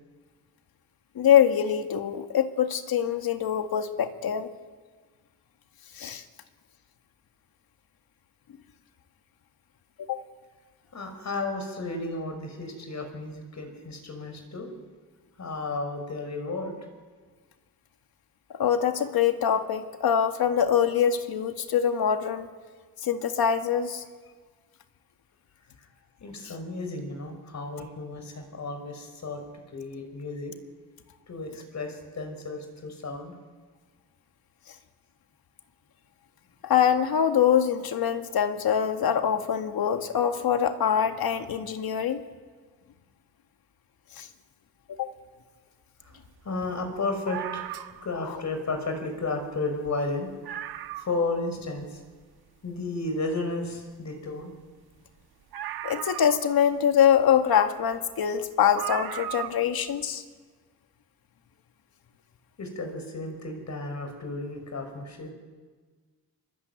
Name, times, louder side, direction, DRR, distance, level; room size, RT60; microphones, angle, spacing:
voice 1, 1.2-4.5 6.0-6.2 10.1-10.2 18.6-22.5 23.0-24.0 36.6-42.2 44.2-44.3 45.0-45.1 48.2-48.4 55.8-60.2, left 8 dB, 75° left, 7 dB, 2.0 m, -24 dB
voice 2, 10.9-14.7 15.4-16.8 25.8-25.9 26.2-30.5 31.3-33.3 46.0-46.1 46.4-50.3 51.0-52.0 52.6-54.5 62.6-65.3, left 3 dB, 45° left, 5 dB, 5.5 m, -33 dB
cry of a fox, 47.3-48.2 49.3-49.4 49.7-49.8 50.1-50.2 50.4-51.3 51.8-51.9 55.5-56.8 58.0-58.1 58.8-59.7 60.0-60.1, right 11 dB, 90° right, 1.3 m, -36 dB
25.0 x 24.0 x 9.3 m, 1.4 s
wide cardioid pair, 125°, 37 cm